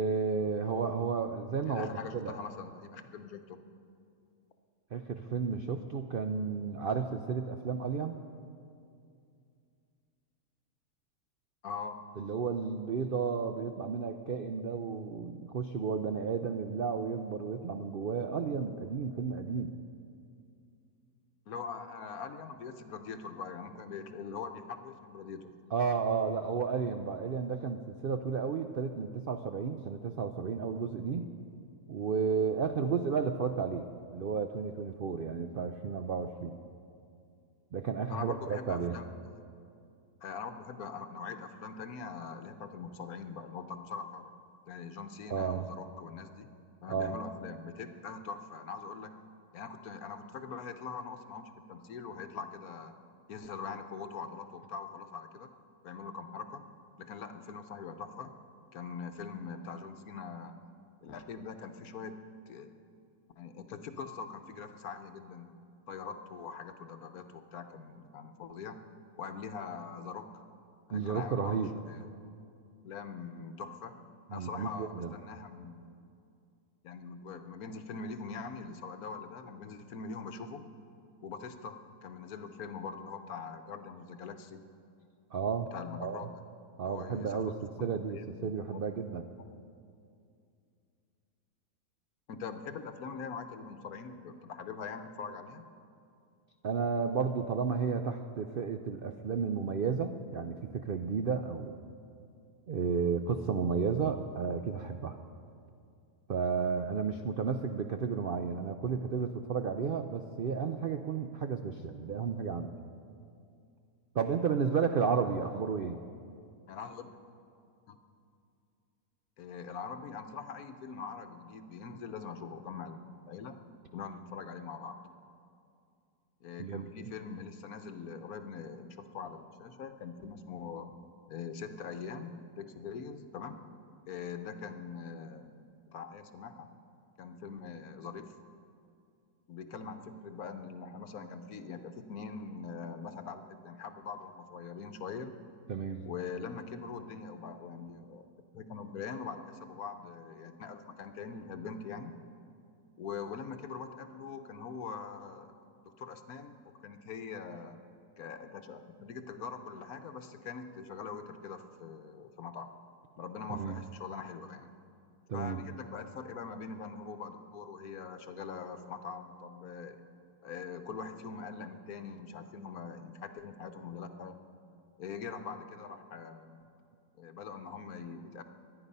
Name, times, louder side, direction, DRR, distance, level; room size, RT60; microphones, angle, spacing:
voice 1, 0.0-2.3 4.9-8.2 12.2-19.8 25.7-31.3 31.9-36.6 37.7-39.0 45.3-45.7 46.9-47.2 70.9-71.7 74.3-75.1 85.3-85.7 86.0-86.3 86.8-89.3 96.6-101.8 102.7-105.2 106.3-112.7 114.1-116.0 126.6-126.9 145.7-146.1 163.5-163.8 165.3-165.6, right 6 dB, 65° right, 6 dB, 0.5 m, -32 dB
voice 2, 1.6-3.6 11.6-12.0 21.5-25.5 38.1-39.2 40.2-44.3 44.7-46.5 46.8-49.1 49.5-52.9 53.3-55.5 55.8-56.6 57.0-58.3 58.7-60.6 61.0-62.2 62.5-62.7 63.4-65.5 65.9-68.8 69.2-70.4 70.9-72.1 72.8-74.0 74.3-75.9 76.8-80.6 81.2-84.6 85.7-86.4 86.8-88.8 89.4-89.5 92.3-95.7 116.7-117.2 117.9-118.0 119.4-123.6 123.9-125.0 126.4-130.9 131.3-133.6 134.1-136.7 137.2-138.3 139.5-145.3 146.0-148.2 148.5-152.1 153.0-155.5 155.8-157.8 158.2-162.7 163.2-164.7 165.3-170.0 170.4-174.4 175.0-176.6 177.2-178.4, left 5 dB, 70° left, 8 dB, 1.3 m, -43 dB
23.5 x 9.9 x 5.4 m, 2.4 s
omnidirectional pair, 1.6 m